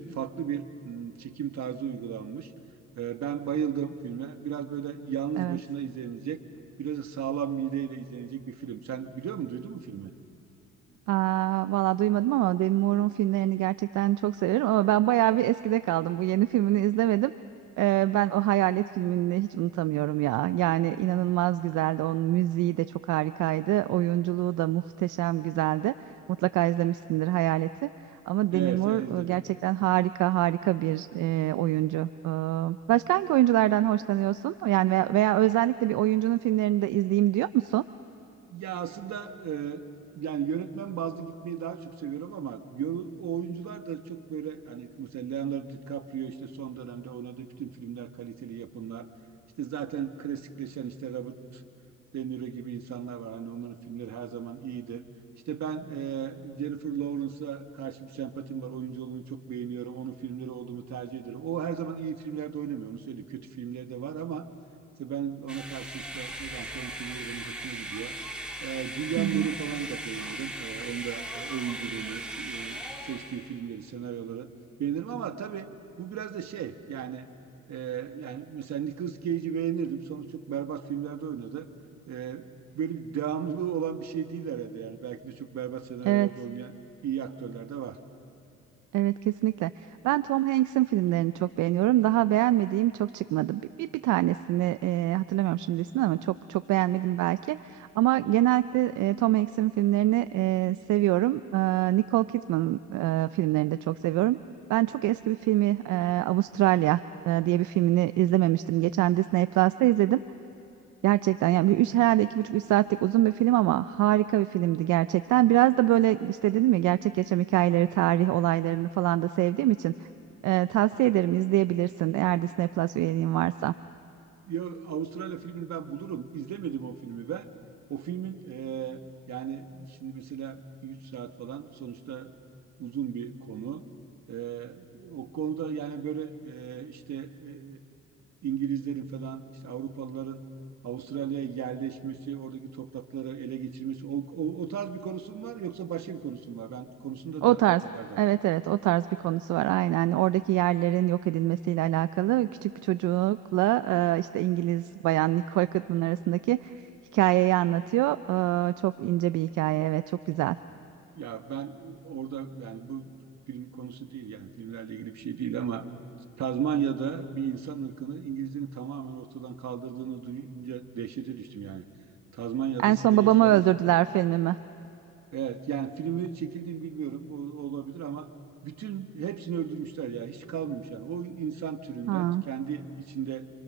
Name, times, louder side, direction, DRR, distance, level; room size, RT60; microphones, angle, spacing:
voice 1, 0.0-2.5 3.0-6.4 6.8-10.1 28.5-29.4 38.5-39.8 40.1-49.1 49.6-51.6 52.1-55.0 55.5-64.5 65.0-68.2 68.6-74.5 74.8-75.7 76.0-77.3 77.7-81.7 82.1-86.7 87.0-88.0 124.5-127.5 127.9-129.0 129.3-132.3 132.8-133.8 134.3-137.8 138.4-140.4 140.8-147.6 147.9-148.2 161.1-163.1 163.5-165.8 166.4-171.8 172.3-173.6 175.3-178.3 178.6-183.5, right 8 dB, 65° right, 8 dB, 1.5 m, -35 dB
voice 2, 11.1-17.3 17.8-25.9 26.4-27.9 28.3-37.8 69.2-69.5 86.0-86.3 88.9-89.7 90.0-104.4 104.7-110.2 111.0-120.1 120.4-123.7 147.4-147.8 148.2-156.8 157.1-160.6 172.8-174.6 182.1-182.4, right 15 dB, 80° right, 13 dB, 0.5 m, -24 dB
sound 1, 65.5-73.5, right 1 dB, 5° right, 2.4 m, -38 dB
27.5 x 25.0 x 6.4 m, 2.9 s
cardioid pair, 90°, 30 cm